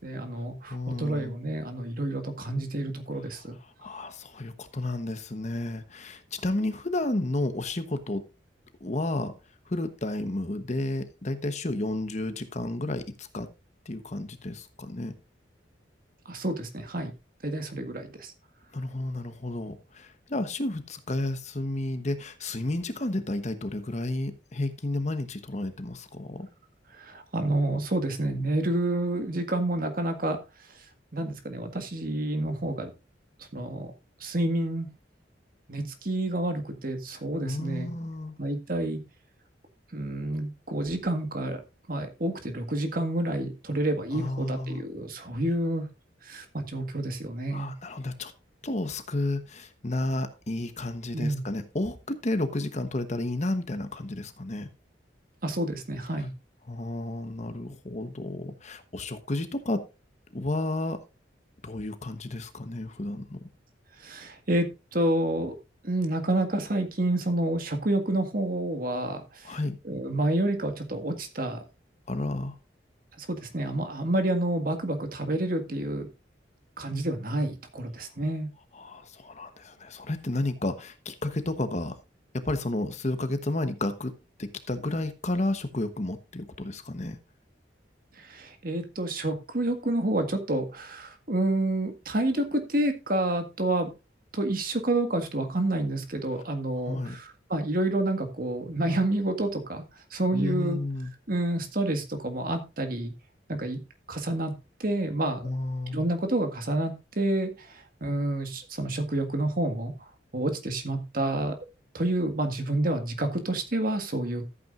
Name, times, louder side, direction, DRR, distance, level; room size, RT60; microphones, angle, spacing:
voice 1, 0.0-3.5 16.3-17.1 17.4-18.3 26.9-30.4 31.1-32.9 33.4-33.9 34.2-34.9 35.7-37.9 38.4-39.0 39.9-41.6 41.9-45.9 46.2-47.7 51.1-51.4 55.4-56.3 64.0-65.6 65.8-69.6 69.8-71.6 73.2-76.1 76.8-78.5 88.2-93.9 94.3-99.8 100.1-100.8 101.3-103.1 103.5-103.8 104.1-105.5 105.9-109.9 110.3-111.6 111.9-114.4, right 1 dB, 50° right, 6 dB, 1.8 m, -29 dB
voice 2, 0.7-1.3 3.8-8.2 8.8-9.3 9.7-13.5 13.8-15.1 18.7-26.5 37.4-38.3 44.1-44.8 47.5-48.3 48.6-54.7 56.7-59.9 60.3-61.0 61.6-63.4 69.4-69.8 72.1-72.6 78.7-82.0 82.3-84.1 84.4-87.2 96.8-97.1 100.3-101.1 105.4-106.1, left 2 dB, 40° left, 9 dB, 1.1 m, -32 dB
14.0 x 8.7 x 2.6 m, 0.27 s
head